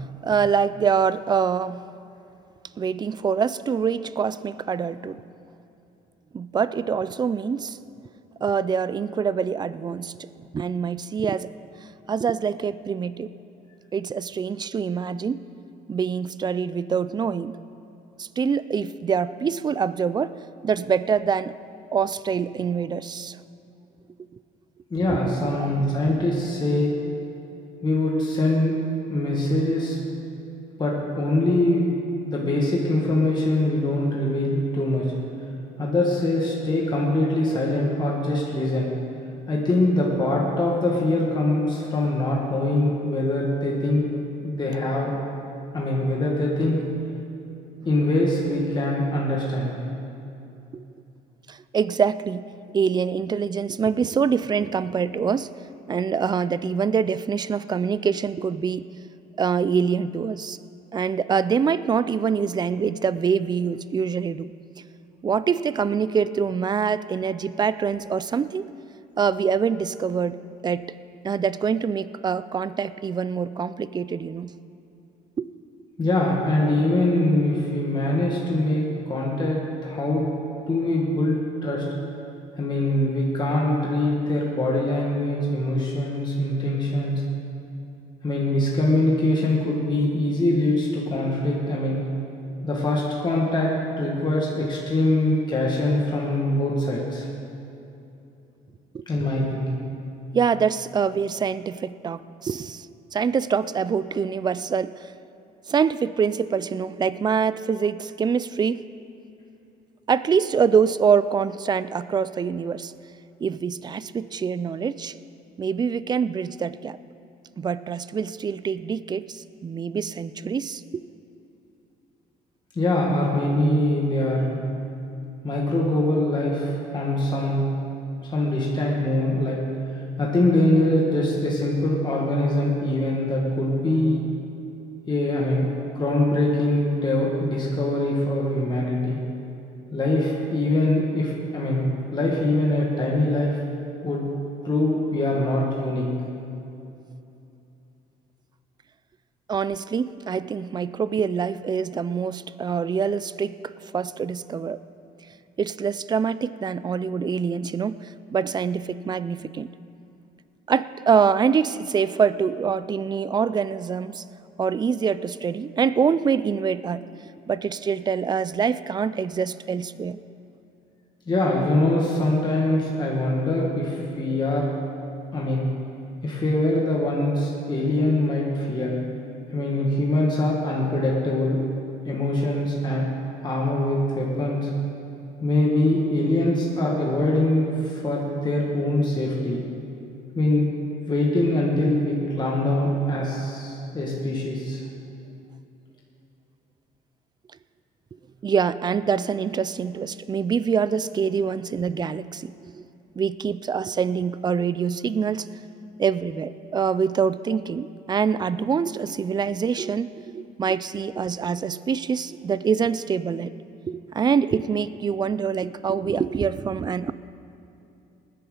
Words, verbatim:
uh, like they are uh, waiting for us to reach cosmic adulthood. But it also means uh, they are incredibly advanced and might see as us as like a primitive. It's a strange to imagine being studied without knowing. Still, if they are peaceful observer, that's better than hostile invaders. Yeah, some scientists say we would send messages, but only the basic information we don't reveal too much. Others say stay completely silent or just listen. I think the part of the fear comes from not knowing whether they think they have, I mean, whether they think in ways we can understand. Exactly. Alien intelligence might be so different compared to us, and uh, that even their definition of communication could be uh, alien to us. And uh, they might not even use language the way we use, usually do. What if they communicate through math, energy patterns, or something uh, we haven't discovered yet? Uh, that's going to make uh, contact even more complicated, you know. Yeah, and even if we manage to make contact, how do we build trust? I mean, we can't read their body language, emotions, intentions. I mean, miscommunication could be easy leads to conflict. I mean, the first contact requires extreme caution from both sides, in my thinking. Yeah, that's uh, where scientific talks. Scientist talks about universal scientific principles, you know, like math, physics, chemistry. At least uh, those are constant across the universe. If we start with shared knowledge, maybe we can bridge that gap. But trust will still take decades, maybe centuries. Yeah, or maybe they are microglobal life on some some distant moon, like nothing dangerous, just a simple organism. Even that could be a, I mean, groundbreaking de- discovery for humanity. Life, even if, I mean, life, even a tiny life, would prove we are not unique. Honestly, I think microbial life is the most uh, realistic first discover. It's less dramatic than Hollywood aliens, you know, but scientific magnificent. At, uh, and it's safer to uh, tiny organisms or easier to study and won't make invade Earth, but it still tell us life can't exist elsewhere. Yeah, you know, sometimes I wonder if we are, I mean, if we were the ones alien might fear. I mean, humans are unpredictable, emotions and armor with weapons. Maybe aliens are avoiding for their own safety. I mean, waiting until we calm down as a species. Yeah, and that's an interesting twist. Maybe we are the scary ones in the galaxy. We keep uh, sending our radio signals everywhere uh, without thinking. And advanced civilization might see us as a species that isn't stable yet. And it make you wonder like how we appear from an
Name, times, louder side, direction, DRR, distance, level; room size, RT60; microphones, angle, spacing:
voice 1, 0.2-1.8 2.8-5.2 6.3-7.8 8.4-10.1 10.5-11.5 12.1-13.3 13.9-15.4 15.9-17.5 18.2-20.4 20.6-21.5 21.9-23.4 25.1-25.7 50.7-50.8 51.5-52.4 52.7-55.5 55.9-58.8 59.4-60.6 60.9-64.5 65.2-68.6 69.2-70.4 70.6-70.9 71.2-74.5 75.4-75.5 98.9-99.0 100.3-102.9 103.1-105.1 105.7-108.9 110.1-112.9 113.4-115.1 115.6-117.0 117.6-121.0 149.5-154.8 155.6-159.7 160.7-164.2 164.6-167.0 167.5-170.2 198.4-202.8 203.2-205.5 206.0-213.5 213.9-217.1, right 6 dB, 25° right, 16 dB, 0.4 m, -25 dB
voice 2, 24.9-26.9 27.8-28.7 29.1-30.0 30.8-31.8 32.2-35.1 35.8-38.9 39.5-44.0 44.4-45.1 45.7-46.8 47.8-49.8 76.0-80.3 80.7-81.8 82.6-87.2 88.2-92.0 92.6-93.7 94.0-97.3 99.1-99.7 122.7-124.6 125.4-127.6 128.2-129.6 129.9-134.2 135.1-135.7 136.0-139.2 139.9-143.6 144.0-144.2 144.6-146.0 171.3-174.6 175.3-175.6 176.2-178.9 179.5-181.6 182.0-183.1 183.4-184.7 185.4-189.6 190.3-190.6 191.0-194.8, left 1 dB, 25° left, -3 dB, 1.7 m, -23 dB
19.5 x 10.0 x 3.9 m, 2.8 s
cardioid pair, 110°, 17 cm